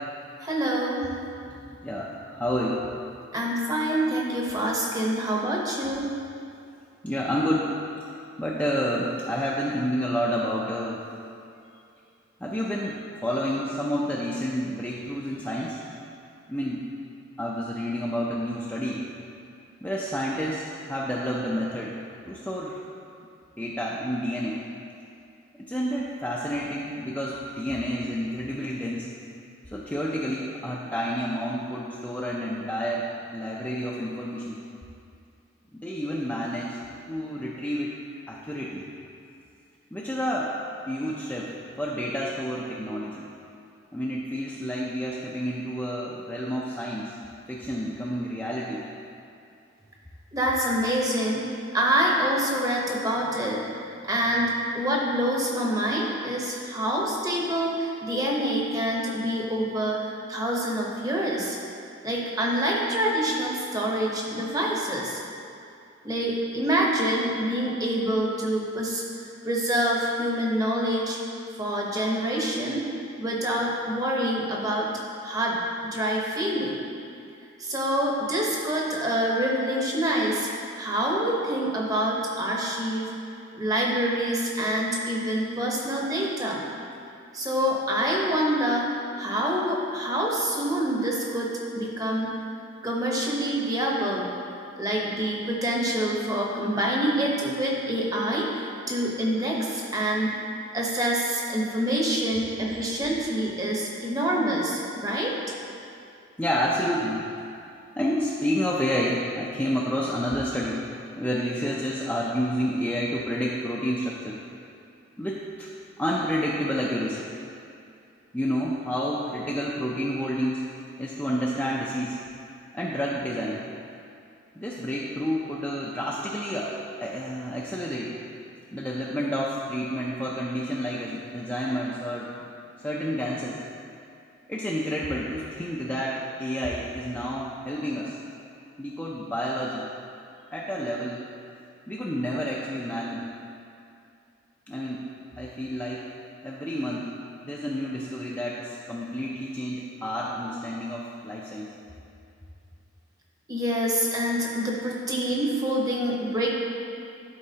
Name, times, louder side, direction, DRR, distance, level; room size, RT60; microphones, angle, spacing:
voice 1, 0.4-1.1 3.3-6.1 50.3-51.4 51.7-53.6 54.1-61.6 62.0-65.2 66.0-69.0 69.4-71.2 71.6-72.8 73.2-74.9 75.2-75.6 75.9-76.8 77.6-80.5 80.8-83.1 83.5-86.7 87.3-88.9 89.2-92.4 92.8-94.3 94.8-100.3 100.7-105.3 153.5-156.6, right 1 dB, 20° right, -2 dB, 0.9 m, -26 dB
voice 2, 1.8-2.8 7.0-7.7 8.4-11.0 12.4-15.9 16.5-16.8 17.4-19.1 19.8-22.0 22.3-22.8 23.6-24.6 25.6-29.1 29.7-33.0 33.3-34.6 35.7-36.8 37.1-38.0 38.3-38.9 39.9-40.5 40.9-41.5 41.8-43.3 43.9-47.1 47.5-48.9 106.4-107.2 108.0-110.8 111.2-114.4 115.2-115.7 116.0-117.3 118.3-120.7 121.0-122.2 122.7-123.6 124.6-126.7 127.0-128.2 128.7-132.3 132.8-133.6 134.5-138.2 138.8-139.9 140.5-141.2 141.9-143.3 144.7-145.0 145.4-146.0 146.4-147.1 147.4-151.8, equal, 5° left, -5 dB, 0.4 m, -29 dB
11.5 x 4.5 x 2.8 m, 2.6 s
head